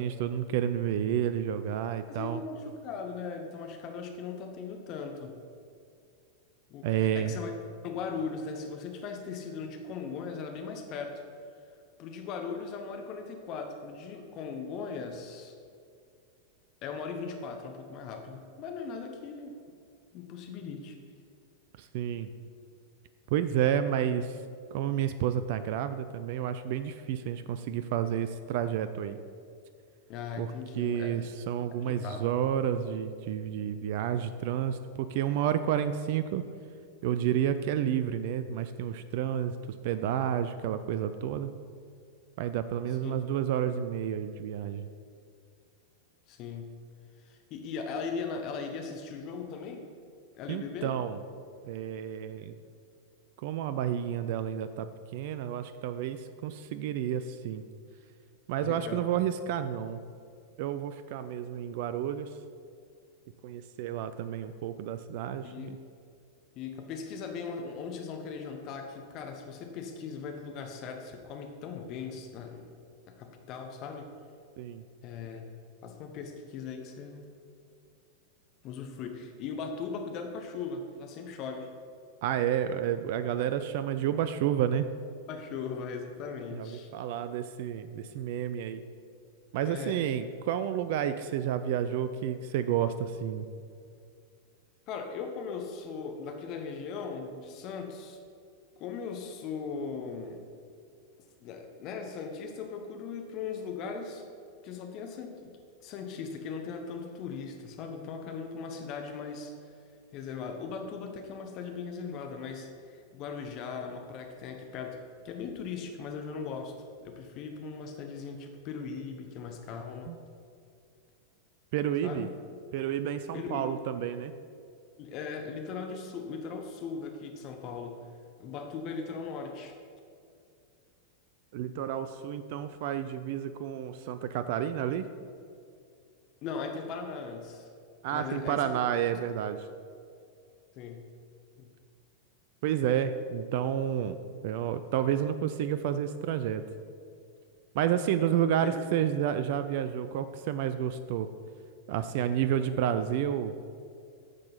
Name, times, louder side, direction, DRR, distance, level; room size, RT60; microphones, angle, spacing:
voice 1, 0.0-2.4 6.8-7.4 21.8-22.3 23.3-24.4 24.7-29.2 30.4-30.5 30.7-36.4 37.0-39.5 39.8-41.5 42.4-44.8 50.5-51.2 51.7-52.5 53.4-54.9 55.1-57.6 58.5-60.0 60.6-62.3 63.4-65.8 74.6-74.8 82.2-84.9 86.5-88.8 89.5-93.5 120.1-120.2 121.7-122.3 122.7-124.3 131.5-135.1 138.0-139.7 142.6-144.2 144.4-146.6 147.7-151.3 151.9-153.5, right 10 dB, 50° right, 11 dB, 0.4 m, -30 dB
voice 2, 2.1-5.4 6.7-7.5 7.8-11.2 12.0-15.5 16.8-19.6 20.1-21.0 30.1-31.3 31.8-32.3 43.0-43.1 46.3-46.7 47.2-49.9 50.4-51.0 58.6-59.1 65.4-65.8 66.5-72.7 73.1-74.1 75.0-75.4 75.8-77.3 78.6-81.7 85.3-86.9 89.6-90.1 94.9-98.2 98.8-100.4 101.4-104.2 104.6-105.5 105.8-109.5 110.1-120.2 122.0-122.3 123.3-123.7 125.0-128.0 128.4-129.8 136.4-137.7 138.1-138.8 140.8-141.0 141.6-141.7 148.6-148.8, left 5 dB, 40° left, 4 dB, 1.0 m, -39 dB
9.8 x 6.6 x 5.6 m, 2.3 s
figure-of-eight pair, 90°, 0 cm